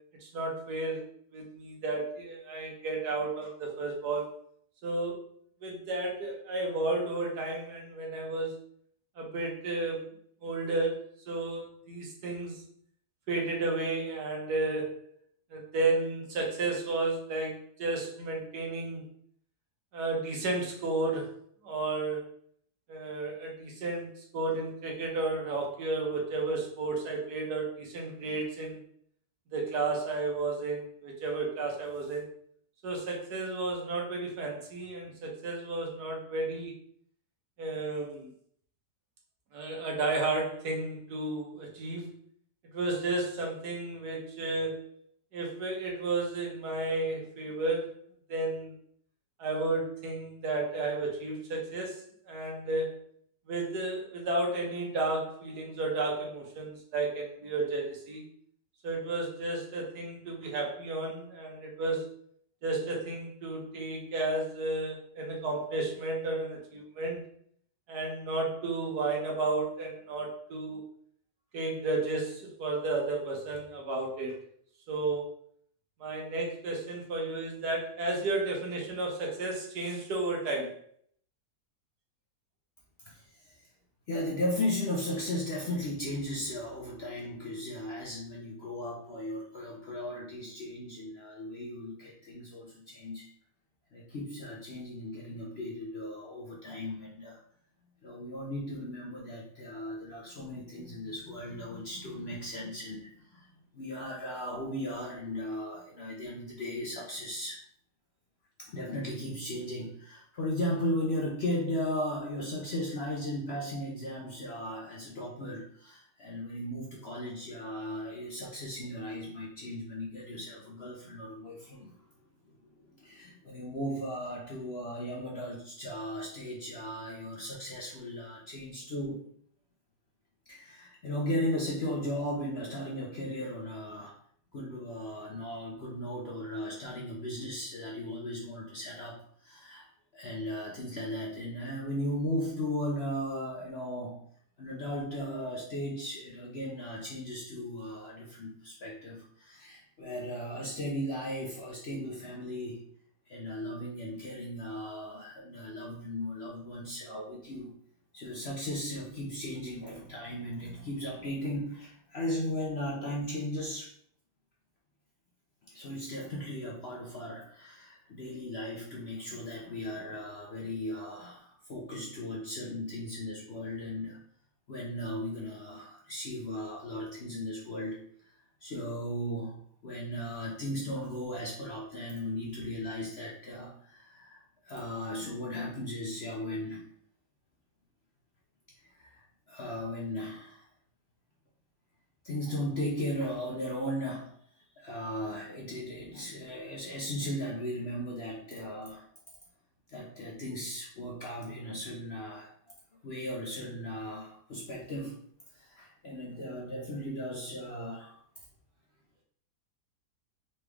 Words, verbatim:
it's not fair with me that uh, I get out on the first ball. So with that, uh, I evolved over time, and when I was a bit uh, older, so these things faded away, and uh, then success was like just maintaining a decent score or uh, a decent score in cricket or hockey or whichever sports I played, or decent grades in the class I was in, whichever class I was in. So success was not very fancy, and success was not very um, a, a die-hard thing to achieve. It was just something which, uh, if it was in my favor, then I would think that I have achieved success, and uh, with uh, without any dark feelings or dark emotions like envy or jealousy. So it was just a thing to be happy on, and it was just a thing to take as uh, an accomplishment or an achievement, and not to whine about and not to take grudges for the other person about it. So, my next question for you is that, has your definition of success changed over time? Yeah, the definition of success definitely changes uh, over time because uh, as and when you grow up, uh, your uh, priorities change and uh, the way you look at things also change, and it keeps uh, changing and getting updated uh, over time. And uh, you know, we all need to remember that uh, there are so many things in this world uh, which don't make sense, and we are uh, who we are, and uh, you know, at the end of the day, success definitely keeps changing. For example, when you're a kid, uh, your success lies in passing exams uh, as a topper. And when you move to college, uh, your success in your eyes might change when you get yourself a girlfriend or a boyfriend. When you move uh, to a young adult uh, stage, uh, your success will uh, change too. You know, getting a secure job and uh, starting your career on a good, uh, no, good note, or uh, starting a business that you always wanted to set up, and uh, things like that. And uh, when you move to an uh, you know an adult uh, stage, it again uh, changes to uh, a different perspective, where uh, a steady life, a stable family, and uh, loving and caring uh, the loved and loved ones uh, with you. So success uh, keeps changing over time, and it keeps updating as and when uh, time changes. So it's definitely a part of our daily life to make sure that we are uh, very uh, focused towards certain things in this world, and when uh, we're gonna receive uh, a lot of things in this world. So when uh, things don't go as per our plan, we need to realize that. Uh, uh, so what happens is, yeah, when uh, when things don't take care uh, on their own, uh, it, it it's, uh, it's essential that we remember that. Uh, that uh, things work out in a certain uh, way or a certain uh, perspective, and it uh, definitely does uh,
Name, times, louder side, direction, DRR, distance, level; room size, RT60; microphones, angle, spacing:
voice 1, 0.2-1.0 1.3-4.3 4.8-5.3 5.6-8.6 9.2-10.0 10.4-11.0 11.3-12.6 13.3-15.0 15.5-19.0 19.9-21.3 21.6-22.3 22.9-28.8 29.5-32.2 32.8-36.8 37.6-38.3 39.5-42.1 42.7-44.9 45.3-47.9 48.3-48.8 49.4-53.0 53.5-58.3 58.8-62.1 62.6-67.2 67.9-70.8 71.5-74.4 74.9-75.3 76.0-80.8, right 2 dB, 70° right, 0 dB, 1.5 m, -32 dB
voice 2, 83.1-83.6 84.1-93.3 93.9-97.4 98.0-103.5 103.7-107.6 108.6-122.0 122.9-129.2 130.5-134.2 134.5-139.9 140.1-144.2 144.6-152.8 153.3-157.7 158.1-163.9 165.7-174.2 174.7-178.0 178.6-179.6 179.8-186.9 188.9-189.2 189.5-190.7 192.2-194.3 194.8-199.1 199.9-202.5 203.0-205.2 205.5-208.1, left 1 dB, 55° left, -2 dB, 0.7 m, -36 dB
4.0 x 3.2 x 3.4 m, 0.63 s
omnidirectional pair, 1.8 m